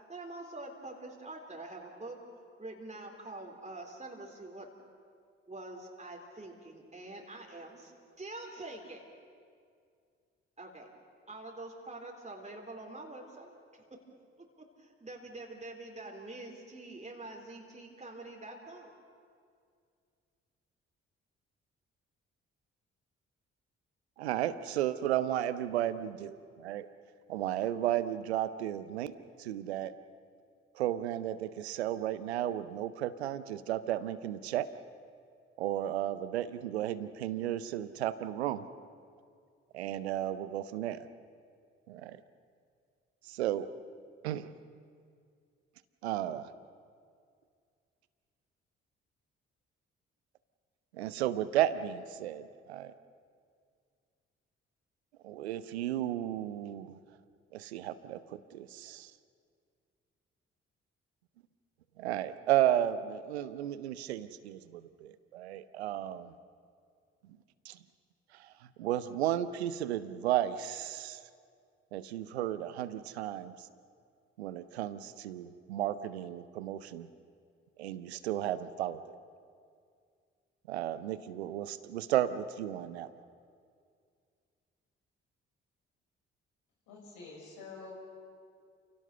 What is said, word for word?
And I'm also a published author. I have a book written now called uh, Celibacy, What Was I Thinking? And I am still thinking. Okay. All of those products are available on my website, w w w dot miz t comedy dot com. All right, so that's what I want everybody to do. Right, I want everybody to drop their link to that program that they can sell right now with no prep time. Just drop that link in the chat, or uh, Levette, you can go ahead and pin yours to the top of the room, and uh, we'll go from there. All right. So, uh, and so with that being said, all right, if you let's see, how could I put this? All right. Uh, let, let me let me change gears a little bit. Right. Um, was one piece of advice that you've heard a hundred times when it comes to marketing and promotion, and you still haven't followed it? Uh, Nikki, we'll, we'll we'll start with you on that one. Let's see. So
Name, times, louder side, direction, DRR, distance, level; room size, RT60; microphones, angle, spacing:
voice 1, 0.1-2.2 2.6-4.7 5.5-7.9 8.2-9.0 10.6-10.9 11.3-13.8 14.6-18.9, right 2 dB, 20° right, 0 dB, 3.8 m, -45 dB
voice 2, 24.2-26.9 27.3-29.1 29.4-29.9 30.7-34.7 35.6-38.6 39.7-41.1 41.9-42.2 43.2-43.7 44.2-44.5 46.0-46.5 50.9-52.9 55.2-57.0 57.5-59.1 62.0-66.3 67.6-67.8 68.3-68.5 68.8-71.2 71.9-73.7 74.4-77.1 77.8-79.2 80.7-83.1, right 12 dB, 90° right, 15 dB, 0.7 m, -33 dB
voice 3, 86.9-87.9, left 4 dB, 75° left, -1 dB, 5.8 m, -47 dB
29.0 x 17.0 x 6.8 m, 2.2 s
hypercardioid pair, 45°, 31 cm